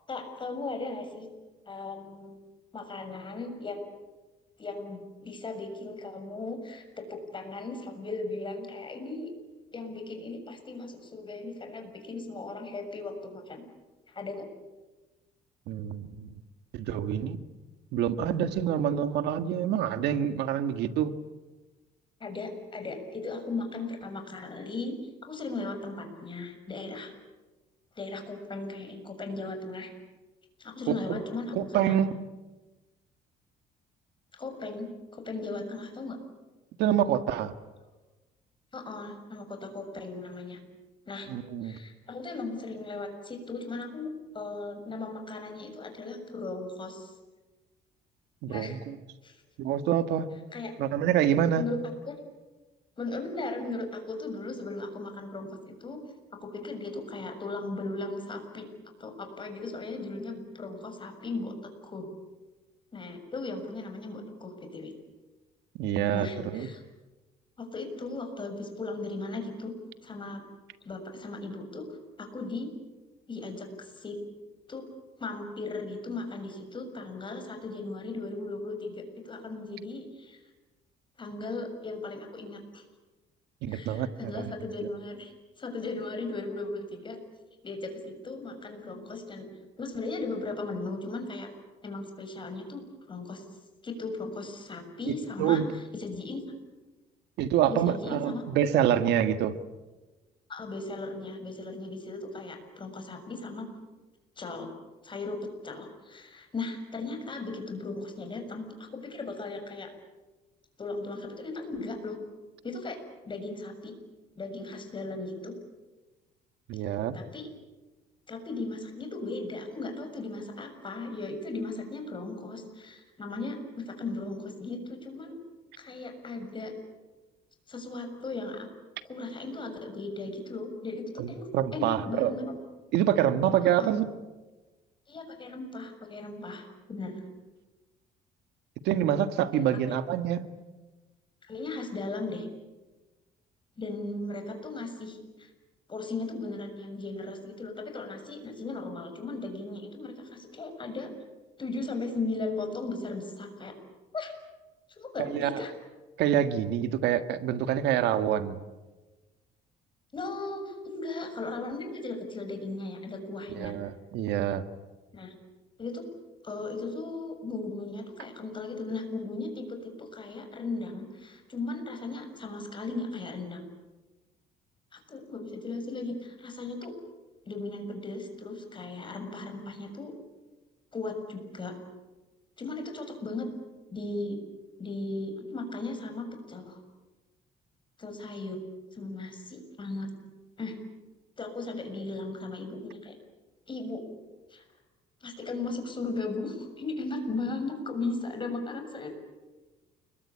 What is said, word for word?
Kak, kamu ada nggak sih em, makanan yang yang bisa bikin kamu tepuk tangan sambil bilang kayak ini yang bikin ini pasti masuk surga ini karena bikin semua orang happy waktu makan. Ada nggak? Hmm, sejauh ini belum ada sih normal-normal aja. Emang ada yang makanan begitu? Ada, ada. Itu aku makan pertama kali. Aku sering lewat tempatnya, daerah daerah Kopeng kayak Kopeng Jawa Tengah. Aku sering Kok, lewat, cuman aku kopeng Kopeng, Kopeng Jawa Tengah tau nggak? itu nama kota. Oh, oh, nama kota Kopeng namanya. Nah, Hmm. aku tuh emang sering lewat situ, cuman aku eh, nama makanannya itu adalah brongkos. Nah, Broncos. Broncos itu apa? kayak Makanannya kayak gimana? menurut aku, menurut benar, menurut aku tuh dulu sebelum aku makan brongkos itu, aku pikir dia tuh kayak tulang belulang sapi atau apa gitu, soalnya judulnya brongkos sapi Mbok Teguh. Nah, itu yang punya namanya Mbok Teguh B T W. Iya, Nah, terus. waktu itu, waktu habis pulang dari mana gitu, sama bapak sama ibu tuh, aku di diajak ke situ mampir gitu makan di situ tanggal satu Januari dua ribu dua puluh tiga. Itu akan menjadi tanggal yang paling aku ingat. Ingat banget ya. Tanggal satu Januari satu Januari dua ribu dua puluh tiga diajak ke situ makan brongkos dan terus sebenarnya ada beberapa menu cuman kayak emang spesialnya tuh brongkos gitu, brongkos sapi Itu sama disajiin itu apa Mbak? disajiin Eh, sama best sellernya gitu. uh, best sellernya best sellernya di situ tuh kayak brongkos sapi sama pecel, sayur pecel. Nah, ternyata begitu brongkosnya datang, aku pikir bakal yang kayak tulang-tulang sapi, itu ternyata enggak loh. Itu kayak daging sapi, daging khas dalam gitu. Iya. Tapi tapi dimasaknya tuh beda. Aku nggak tahu tuh dimasak apa. Ya itu dimasaknya brongkos. Namanya misalkan brongkos gitu, cuman kayak ada sesuatu yang aku rasain tuh agak beda gitu loh. Dan itu tuh enak, Rempah. enak banget. Itu pakai rempah pakai apa sih? Iya pakai rempah, pakai rempah, benar. Itu yang dimasak sapi bagian apanya? Kayaknya khas dalam deh. Dan mereka tuh ngasih porsinya tuh beneran yang generous gitu loh. Tapi kalau nasi, nasinya normal, cuman dagingnya itu mereka kasih kayak ada tujuh sampai sembilan potong besar-besar kayak wah, semua gak Kayak nikah. kayak gini gitu kayak, kayak bentukannya kayak rawon. No, enggak. Kalau rawon kan kecil-kecil dagingnya ya, ada kuahnya. Iya, iya. Nah, itu tuh eh, itu tuh bumbunya tuh kayak kental gitu. Nah, bumbunya tipe-tipe kayak rendang. Cuman rasanya sama sekali nggak kayak rendang. Aku nggak bisa jelasin lagi. Rasanya tuh dominan pedas, terus kayak rempah-rempahnya tuh kuat juga. Cuman itu cocok banget di di makanya sama pecel, terus sayur, sama nasi banget. Eh, itu aku sampai bilang sama ibunya kayak, ibu, pastikan masuk surga bu. Ini enak banget, kok bisa ada makanan saya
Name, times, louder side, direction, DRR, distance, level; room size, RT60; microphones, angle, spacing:
voice 1, 0.1-1.3 1.7-2.4 2.7-3.9 4.6-9.3 9.7-13.6 14.1-14.5 22.2-25.0 25.2-27.1 28.0-29.9 30.6-32.0 34.3-34.9 35.1-36.2 38.7-40.6 41.1-41.3 41.6-47.1 48.5-48.8 49.2-49.4 50.5-50.7 51.6-51.8 52.1-52.2 53.0-56.0 56.3-58.7 59.0-62.1 62.9-64.9 66.1-66.8 67.6-69.7 70.0-70.4 70.9-71.9 72.2-72.7 73.3-74.2 74.7-74.9 75.2-80.4 81.2-82.8 83.7-87.2 87.6-89.5 89.8-91.5 91.8-93.4 93.8-95.6 96.0-96.4 97.7-98.6 100.5-103.7 104.4-104.7 105.0-109.9 110.8-112.2 112.6-113.0 113.3-113.9 114.4-115.5 117.1-117.5 118.3-125.4 125.8-126.7 127.7-128.7 129.1-131.5 131.7-132.6 133.8-133.9 135.1-137.2 139.8-139.9 141.4-142.5 143.8-145.5 145.9-151.1 151.6-153.7 154.1-154.3 155.0-155.7 160.1-163.9 165.1-165.3 165.8-166.0 166.4-173.7 174.9-176.9 177.5-180.1 180.9-181.8 182.6-183.5 183.9-184.4 184.8-186.8 188.0-188.6 188.9-190.1 190.6-190.8 191.4-193.1 193.7-194.0 194.5-194.6 195.2-199.1, left 3 dB, 30° left, 6 dB, 7.0 m, -37 dB
voice 2, 15.7-16.3 16.7-17.4 17.9-21.1 30.9-31.2 31.5-32.2 36.8-37.5 41.3-41.8 48.4-49.0 49.6-50.3 50.8-51.6 65.8-66.7 83.6-84.1 84.3-84.5 95.0-95.7 97.4-99.5 116.7-117.2 131.2-131.3 131.5-132.3 132.9-134.1 138.8-140.4 155.2-155.6 156.2-158.6 163.5-164.6, right 10 dB, 85° right, 10 dB, 1.7 m, -26 dB
29.5 x 22.5 x 8.6 m, 1.1 s
cardioid pair, 110°, 17 cm